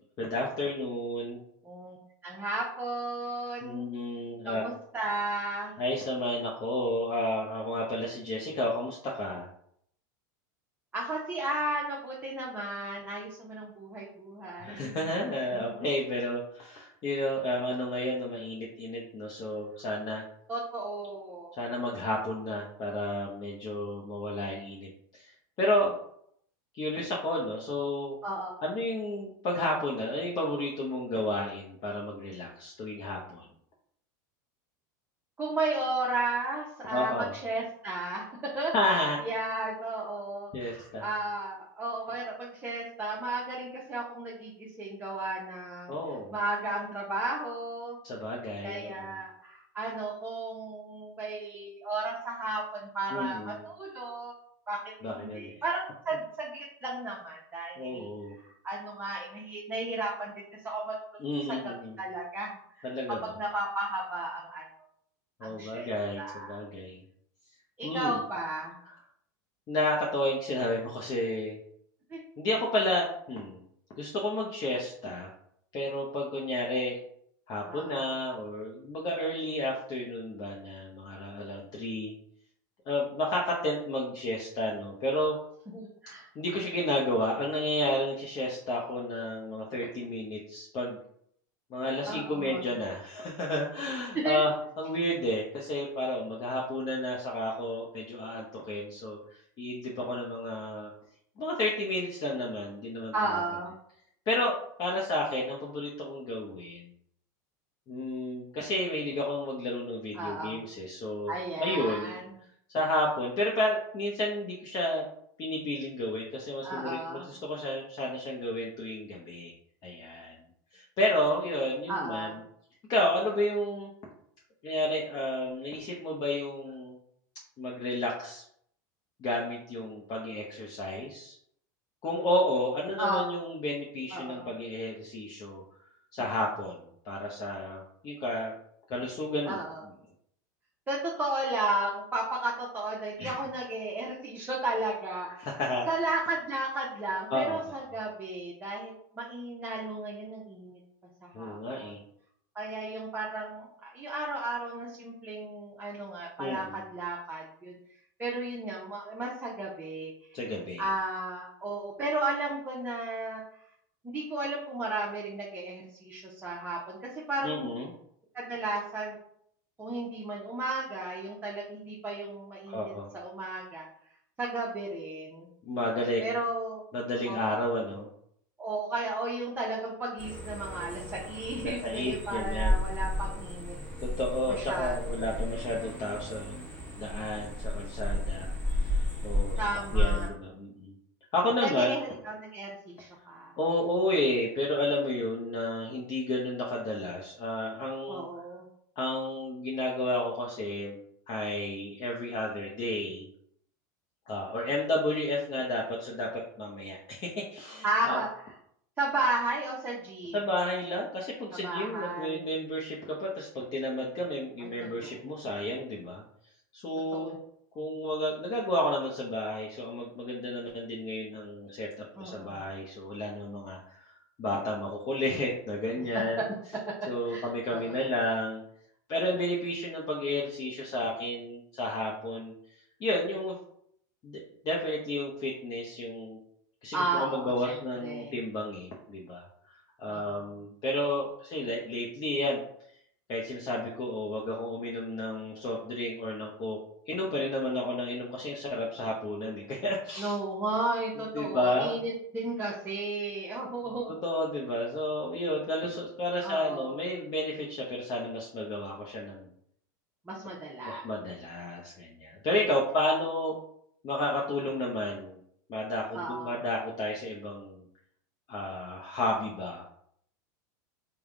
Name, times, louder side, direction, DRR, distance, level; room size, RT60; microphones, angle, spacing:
voice 1, 0.2-1.4 3.6-4.6 5.8-9.5 14.6-20.2 21.5-25.9 26.8-28.2 28.6-33.4 36.9-37.3 38.7-39.2 40.5-41.0 45.9-46.4 48.0-49.1 53.1-53.6 55.0-55.6 57.8-58.4 61.2-62.0 62.8-63.2 65.4-67.0 67.8-68.2 69.7-71.6 72.4-73.6 74.0-75.3 75.7-77.0 77.5-82.1 82.9-85.3 86.3-91.0 91.7-100.9 101.4-103.4 104.3-106.9 107.9-111.3 111.6-112.2 112.7-115.1 115.4-119.5 119.8-120.3 120.7-122.4 122.9-123.9 124.6-127.0 127.6-128.4 129.2-131.4 132.0-135.6 136.1-138.5 138.9-139.6 143.2-143.4 145.4-145.9 147.3-147.6 151.3-152.0 156.4-156.8 160.3-160.9 167.4-167.9 172.7-173.1 175.6-176.2 176.9-178.1 181.6-182.8 184.0-186.6 187.0-188.5 188.8-189.0 189.2-190.9 191.3-191.9 193.6-198.2 199.0-201.0 201.3-203.3 204.3-208.2 210.3-216.2 216.7-217.4 217.8-226.4 227.1-228.6 229.1-232.5 233.0-233.6 234.2-236.4 236.8-239.5 240.0-242.6 243.3-246.8 247.1-250.4 251.3-251.9 254.2-259.5 260.8-263.5 264.0-265.4 265.7-267.8 268.5-269.9, left 1 dB, 40° left, -1 dB, 0.7 m, -32 dB
voice 2, 1.6-2.0 2.2-3.9 4.4-5.7 10.9-15.0 15.5-15.8 20.5-21.5 28.2-28.7 35.4-38.2 38.5-45.9 46.3-48.0 48.6-54.3 54.7-58.1 58.4-60.9 61.5-62.9 63.2-64.7 65.4-65.9 66.2-66.6 67.8-68.8 72.1-72.2 77.7-78.0 85.7-86.3 92.1-92.7 94.1-94.4 103.1-103.7 110.1-110.6 111.3-112.3 116.6-117.3 121.9-122.4 133.0-133.3 134.1-134.5 139.4-139.8 140.9-145.5 145.9-150.8 151.2-151.9 152.5-157.7 158.2-160.4 160.8-163.4 164.0-167.7 168.3-169.2 169.8-173.9 174.4-175.5 176.2-176.8 177.2-177.4 178.6-183.7 184.5-185.4 189.6-190.3 191.6-193.6 198.1-198.6 207.8-208.5 209.0-210.4 211.6-212.5 214.6-215.3 217.1-217.4 222.2-222.6 226.1-226.2 227.3-228.0 236.9-238.4 240.1-240.5 250.2-254.1 256.4-256.9 260.3-261.1 266.1-266.6, right 2 dB, 15° right, -4 dB, 0.7 m, -34 dB
sound 1, 180.2-190.3, left 1 dB, 15° left, 1.3 m, -32 dB
3.4 x 2.2 x 3.7 m, 0.68 s
supercardioid pair, 115°, 11 cm